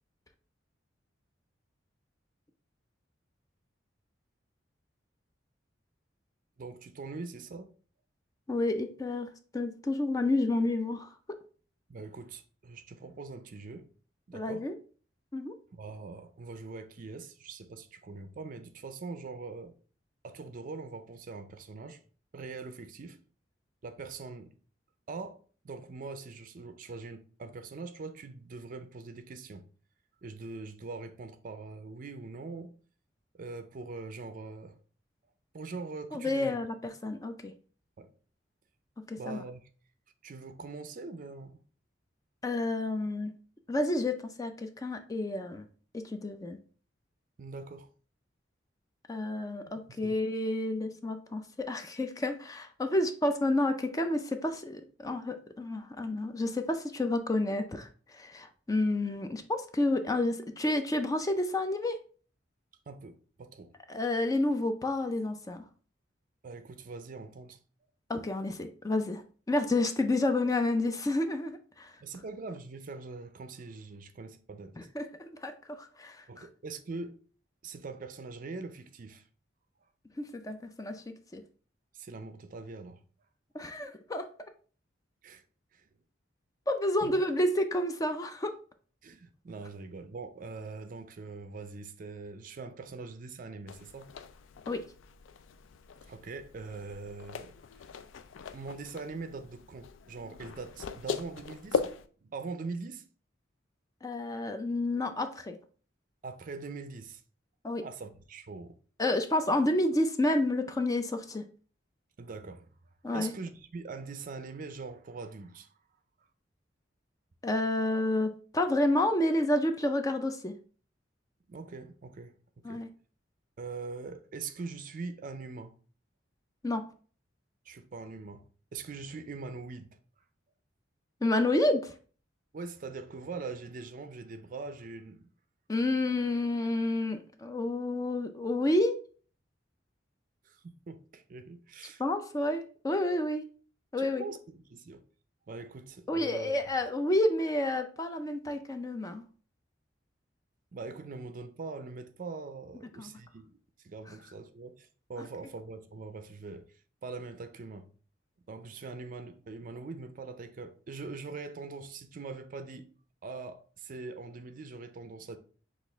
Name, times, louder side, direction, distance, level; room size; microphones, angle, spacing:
voice 1, 6.6-7.7 11.9-13.9 14.3-14.6 15.7-19.7 20.2-22.0 22.3-23.2 23.8-24.5 25.1-25.4 25.6-29.6 30.2-32.7 33.3-34.8 35.5-36.6 38.0-38.1 39.1-39.7 40.2-41.6 47.4-47.9 49.9-50.2 62.9-63.7 66.4-67.6 72.0-74.9 76.3-77.2 77.6-79.2 81.9-83.0 85.2-85.4 85.7-85.8 87.0-87.1 89.0-94.1 96.1-97.5 98.5-103.0 106.2-107.2 107.8-108.7 112.2-112.7 113.1-115.7 121.5-122.8 123.6-125.7 127.7-128.4 128.7-130.0 132.5-135.3 140.4-142.0 144.0-145.0 145.5-146.5 150.7-153.6 153.8-156.6 157.0-157.9 158.5-162.9 163.2-165.4, right 4 dB, 45° right, 0.4 m, -42 dB
voice 2, 8.5-11.1 14.3-14.7 15.3-15.5 36.1-37.5 39.0-39.4 42.4-43.3 43.7-45.7 45.9-46.6 49.1-57.9 58.1-62.0 63.9-65.6 68.1-69.2 69.5-71.9 74.8-75.1 75.4-76.2 80.2-81.4 83.5-84.3 86.7-88.5 94.7-94.8 104.0-105.6 107.6-107.8 109.0-111.4 113.0-113.3 117.4-120.6 122.6-122.9 126.6-126.8 131.2-131.9 135.7-139.0 142.0-143.4 143.9-144.2 146.1-149.2 153.0-153.1, left 1 dB, 20° left, 0.4 m, -30 dB
sound 1, 93.7-102.1, left 6 dB, 85° left, 0.4 m, -39 dB
6.2 x 2.4 x 3.4 m
head